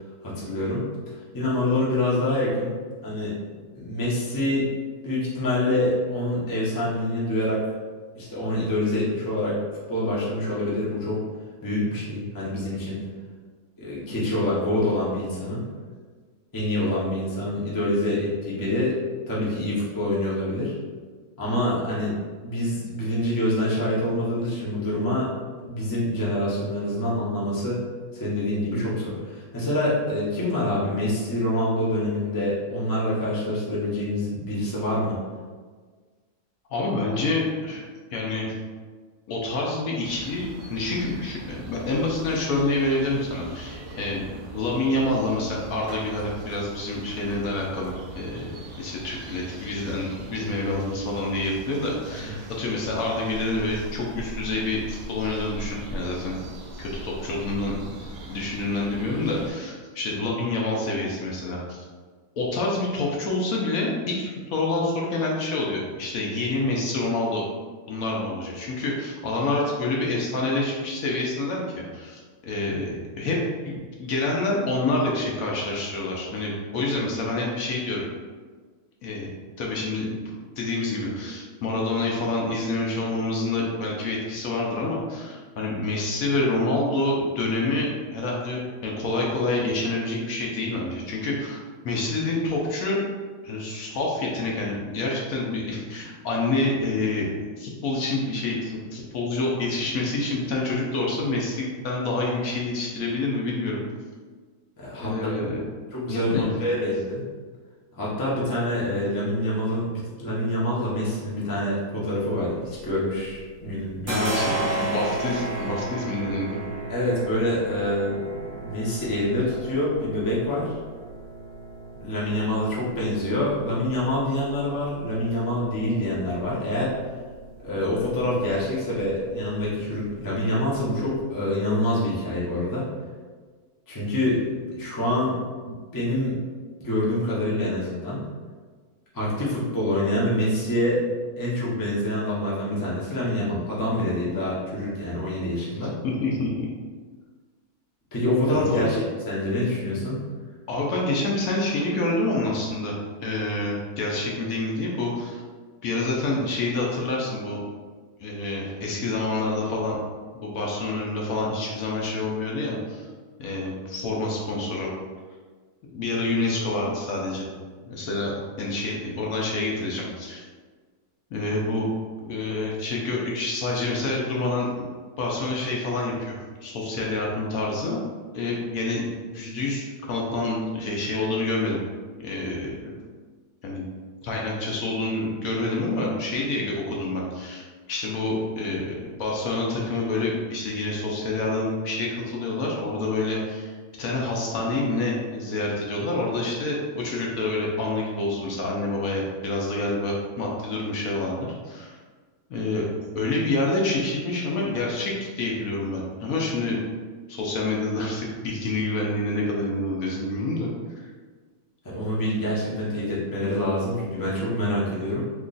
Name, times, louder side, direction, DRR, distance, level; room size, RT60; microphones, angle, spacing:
voice 1, 0.2-0.8 1.1-2.7 3.0-3.3 3.7-4.7 5.0-7.7 8.1-9.6 9.9-11.2 11.6-13.0 13.8-15.6 16.5-19.0 19.3-20.7 21.4-25.3 25.6-27.8 28.1-35.2 104.8-105.3 105.9-107.2 108.0-114.2 116.9-120.7 122.0-127.0 127.6-132.9 133.9-136.4 136.8-138.2 139.1-141.0 141.4-146.0 148.1-150.2 211.8-215.2, left 1 dB, 20° left, -7 dB, 0.6 m, -26 dB
voice 2, 36.7-38.5 39.3-44.3 44.5-56.4 56.8-57.8 58.3-61.8 62.4-67.4 67.9-73.4 73.6-78.0 79.0-79.3 79.6-80.1 80.6-93.0 93.4-97.3 97.6-103.8 105.0-105.6 106.1-106.5 106.8-106.9 114.1-116.6 146.0-146.7 148.5-148.9 150.7-153.0 153.2-155.4 155.8-157.6 158.2-160.0 160.3-163.1 163.4-164.9 165.9-167.5 167.9-170.4 171.3-171.9 172.2-174.9 175.2-178.0 178.3-181.8 182.2-183.0 183.6-183.9 184.2-193.7 194.0-201.9 202.5-202.9 203.1-206.8 207.3-210.7 211.0-211.1, left 2 dB, 70° left, -2 dB, 1.0 m, -27 dB
sound 1, 40.0-59.5, right 2 dB, 75° right, 1.1 m, -41 dB
sound 2, 112.5-113.4 113.7-131.2, right 2 dB, 60° right, 1.1 m, -35 dB
3.0 x 2.3 x 3.8 m, 1.5 s
omnidirectional pair, 1.6 m